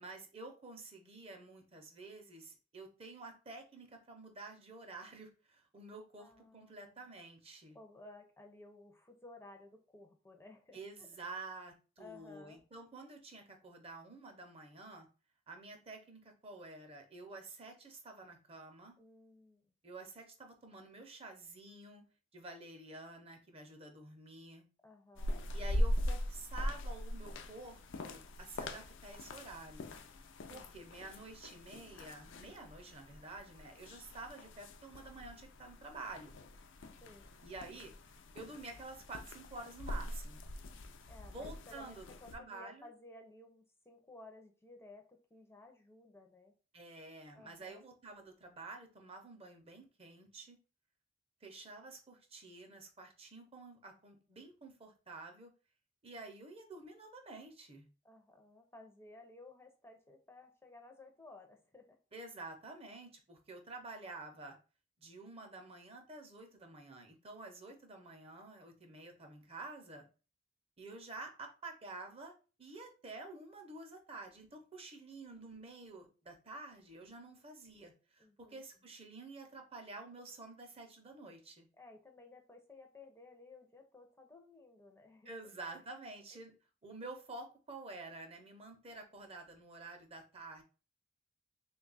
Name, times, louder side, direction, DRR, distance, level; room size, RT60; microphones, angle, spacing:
voice 1, 0.0-7.8 10.7-15.1 15.5-19.0 19.8-22.0 22.3-24.6 25.5-29.9 30.5-36.4 37.4-37.9 38.3-40.5 41.3-42.1 42.3-42.9 46.7-50.6 51.4-55.5 56.0-57.9 62.1-64.6 65.0-70.0 70.8-72.3 72.6-81.7 85.2-86.6 86.8-90.6, right 2 dB, 30° right, 4 dB, 0.6 m, -50 dB
voice 2, 6.2-7.0 7.7-11.1 12.0-12.6 19.0-19.7 24.8-25.4 30.5-30.7 37.0-37.4 41.1-46.5 47.3-47.8 58.0-62.0 78.2-78.6 81.8-85.3, left 2 dB, 15° left, 4 dB, 0.5 m, -56 dB
sound 1, 25.2-42.3, left 1 dB, 65° left, 0.4 m, -41 dB
3.2 x 2.2 x 4.0 m, 0.34 s
head